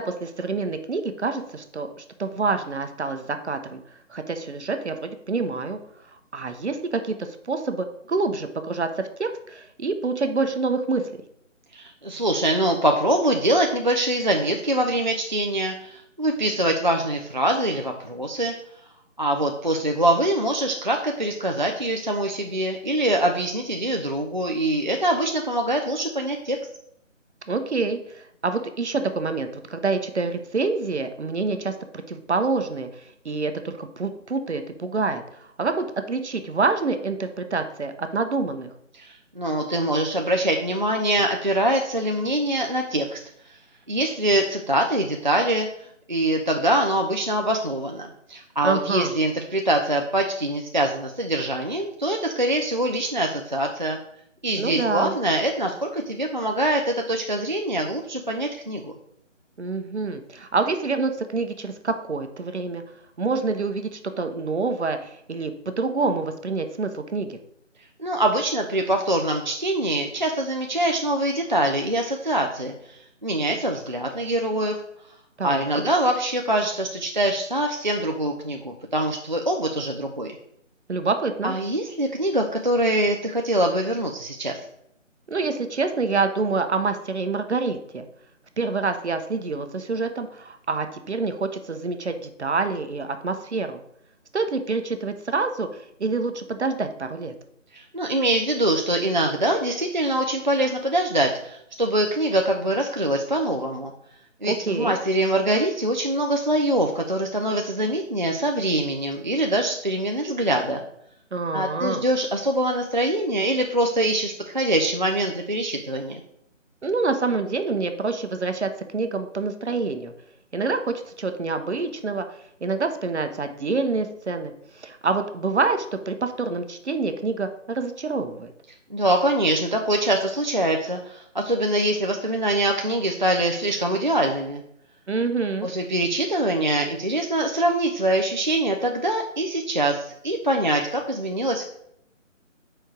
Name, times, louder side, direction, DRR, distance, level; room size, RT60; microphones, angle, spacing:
voice 1, 0.0-3.8 4.1-5.8 6.3-8.9 9.2-11.0 27.5-31.7 32.1-32.9 33.2-35.2 35.6-38.7 48.6-49.1 54.6-55.2 59.6-62.8 63.2-67.4 75.4-75.8 80.9-81.5 85.3-88.1 88.6-93.8 94.3-97.3 104.4-104.9 111.3-112.0 116.8-120.1 120.5-122.3 122.6-128.5 135.1-135.7, right 4 dB, 60° right, 8 dB, 0.8 m, -27 dB
voice 2, 11.7-18.5 19.2-26.6 38.9-43.2 43.9-45.7 46.1-54.0 54.4-58.9 68.0-73.0 73.2-74.8 75.4-80.3 81.4-84.6 97.7-103.9 104.4-110.8 111.5-116.2 128.9-134.6 135.6-141.6, right 1 dB, 40° right, 2 dB, 0.4 m, -24 dB
4.7 x 4.4 x 5.0 m, 0.72 s
figure-of-eight pair, 160°, 38 cm